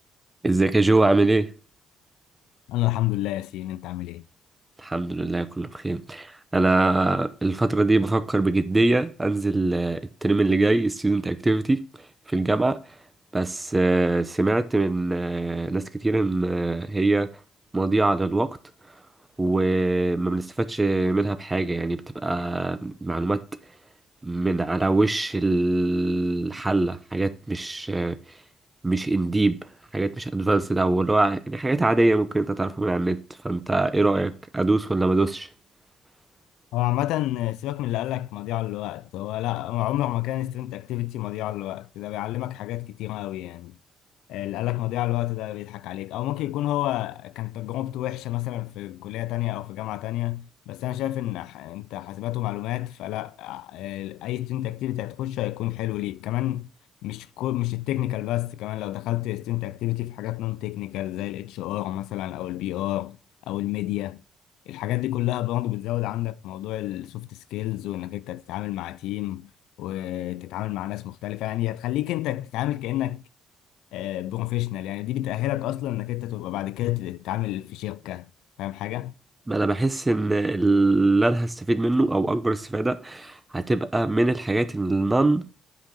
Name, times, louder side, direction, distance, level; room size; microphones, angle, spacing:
voice 1, 0.4-1.5 4.8-11.8 12.3-12.9 13.3-17.3 17.7-18.6 19.4-23.4 24.2-28.4 28.8-29.6 29.9-33.2 33.4-35.5 79.5-85.4, right 2 dB, 15° right, 0.7 m, -23 dB
voice 2, 2.7-4.3 36.7-43.8 44.3-56.7 57.0-63.2 63.5-64.2 64.7-69.5 69.8-73.2 73.9-78.3 78.6-79.1, left 15 dB, 85° left, 0.4 m, -29 dB
8.2 x 5.1 x 3.8 m
cardioid pair, 80°, 0 cm